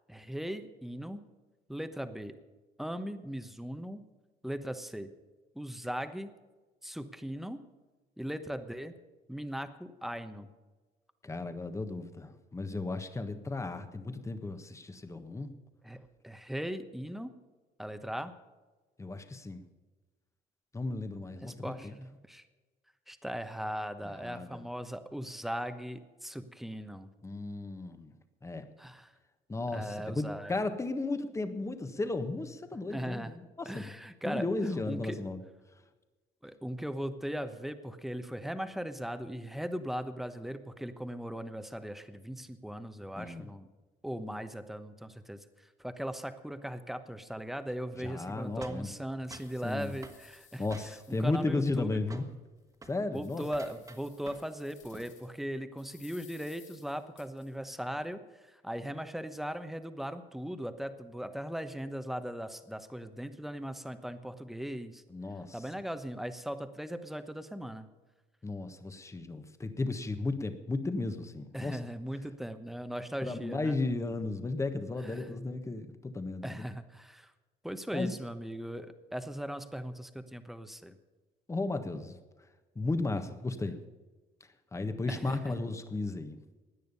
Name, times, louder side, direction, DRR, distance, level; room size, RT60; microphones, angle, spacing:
voice 1, 0.1-1.2 1.7-2.4 2.8-4.0 4.4-5.1 5.5-6.3 6.8-7.6 8.2-8.9 9.3-10.5 15.8-17.3 17.8-18.3 21.4-22.4 23.1-27.1 28.8-29.1 29.7-30.6 32.9-33.3 33.6-34.5 34.9-35.2 36.4-43.7 44.0-45.4 45.8-52.2 53.1-65.0 65.5-67.9 71.5-73.7 75.0-75.3 76.4-77.3 77.6-81.0 85.1-85.5, equal, ahead, 10 dB, 1.1 m, -39 dB
voice 2, 11.2-15.5 19.0-19.6 20.7-21.7 24.2-24.6 27.2-28.1 28.4-28.7 29.5-33.9 34.2-35.4 43.2-43.5 48.0-48.9 49.6-49.9 50.6-52.3 52.9-53.5 65.1-65.6 68.4-71.8 73.2-76.6 77.9-78.1 81.5-82.1 82.7-83.8 84.7-86.4, left 2 dB, 15° left, 8 dB, 1.3 m, -34 dB
sound 1, 47.6-47.7 48.2-48.3 48.9-51.7 52.1-52.2 52.7-55.4 55.8-57.7, left 8 dB, 50° left, 4.4 m, -59 dB
sound 2, 48.6-49.6 50.0-50.2 50.7-51.2 51.4-51.9 52.1-52.4 52.7-53.0 53.5-54.6 54.8-55.1, right 3 dB, 20° right, 1.7 m, -50 dB
17.0 x 10.5 x 5.5 m, 1.3 s
cardioid pair, 110°, 17 cm